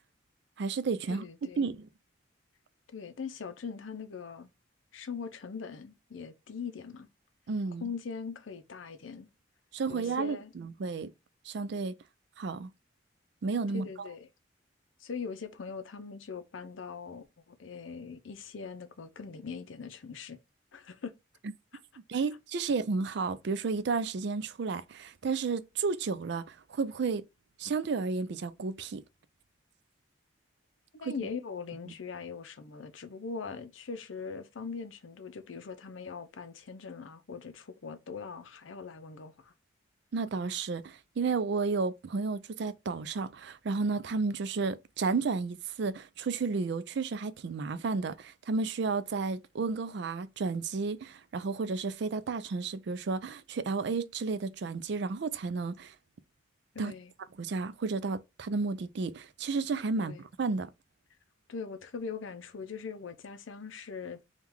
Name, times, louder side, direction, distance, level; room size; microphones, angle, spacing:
voice 1, 0.6-1.2 1.6-1.9 7.5-7.8 9.7-11.1 11.5-11.9 12.4-12.7 13.4-13.8 22.1-27.2 27.6-29.0 31.1-31.2 40.1-55.9 56.8-56.9 57.4-60.1 60.4-60.7, right 4 dB, 60° right, 0.4 m, -32 dB
voice 2, 1.1-1.6 2.9-4.5 4.9-7.1 7.8-9.3 9.9-10.5 13.7-14.3 15.0-20.4 20.7-21.1 30.9-39.5 56.7-57.1 60.0-60.2 61.5-64.2, left 5 dB, 80° left, 0.6 m, -41 dB
3.6 x 2.4 x 4.5 m
head